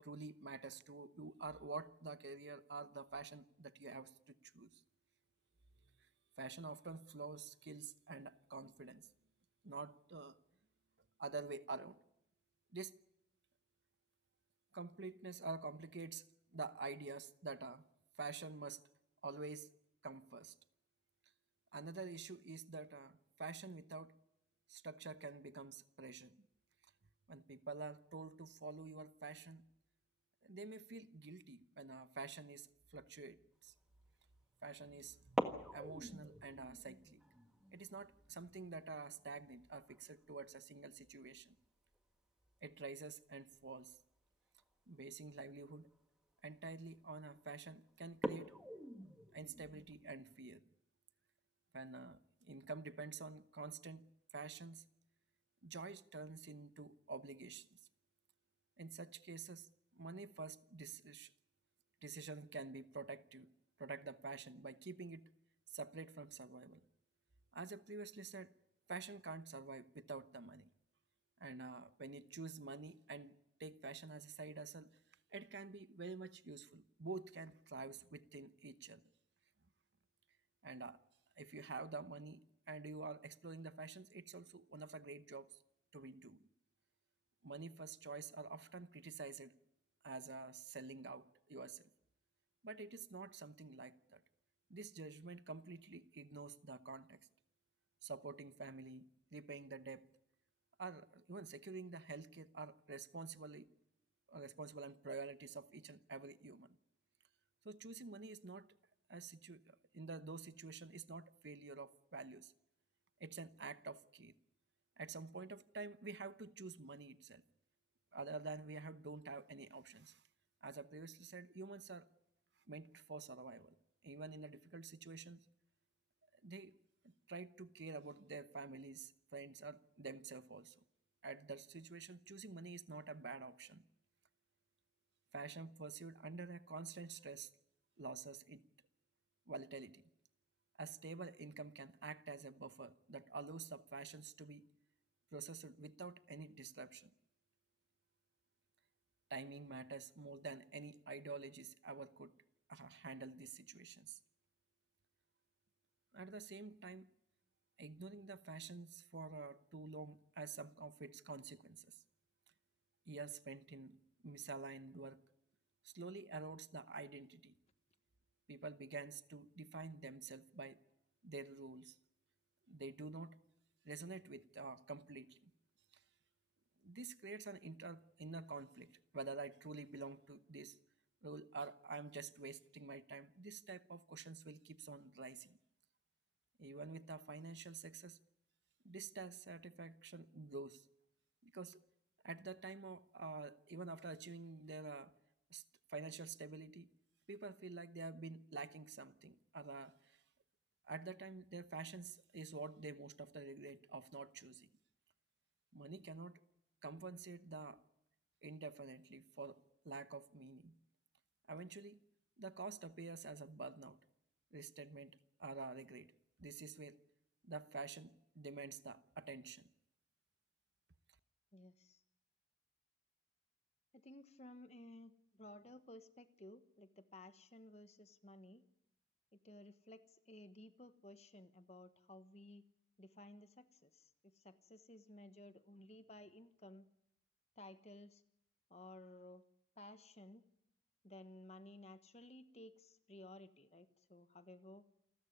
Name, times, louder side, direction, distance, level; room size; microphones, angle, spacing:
voice 1, 0.0-4.8 6.4-9.1 9.6-10.4 11.2-12.0 12.7-12.9 14.7-16.2 16.5-17.8 18.2-18.8 19.2-19.7 20.0-20.5 21.7-24.2 24.7-26.4 27.3-29.6 30.4-33.7 34.6-37.2 37.7-41.6 42.6-44.0 44.9-45.9 46.4-48.5 49.3-50.6 51.7-54.0 54.3-54.8 55.6-57.8 58.8-61.3 62.0-63.5 63.8-65.2 65.7-66.8 67.5-68.5 68.9-70.7 71.4-74.9 75.3-79.0 80.6-81.0 81.4-82.4 82.7-85.5 85.9-86.4 87.4-89.6 90.0-91.8 92.6-94.2 94.7-97.2 98.0-100.1 100.8-103.7 104.3-106.8 107.6-108.7 109.1-112.5 113.2-114.3 115.0-117.4 118.1-120.2 120.6-122.1 122.7-123.8 124.0-125.4 126.3-126.8 127.0-130.8 131.2-133.8 135.3-137.5 138.0-138.6 139.5-140.0 140.8-144.6 145.3-147.1 149.3-152.3 152.7-154.2 156.1-157.1 157.8-162.0 163.1-165.2 165.8-167.5 168.5-170.8 171.2-172.0 172.7-173.4 173.8-175.5 176.8-180.8 181.2-185.6 186.6-188.2 188.8-190.8 191.4-191.8 192.2-195.1 195.5-195.6 195.9-196.9 197.3-200.2 200.8-204.7 205.7-206.4 206.8-207.8 208.4-210.7 211.5-212.0 212.4-214.0 214.5-216.1 216.4-217.0 217.4-219.7, right 4 dB, 75° right, 0.9 m, -49 dB
sound 1, 33.7-34.0 35.2-41.7 41.9-42.0 42.4-42.8 43.8-43.9 44.6-44.7 45.2-45.3 45.7-46.0 46.6-47.0 47.4-47.5 48.1-50.4, equal, 5° right, 1.5 m, -47 dB
voice 2, 221.5-222.0 223.9-228.6 229.3-232.6 233.0-236.9 237.6-238.2 238.7-239.4 239.8-240.4 241.0-244.8, left 1 dB, 35° left, 1.3 m, -57 dB
28.5 x 14.0 x 9.6 m
head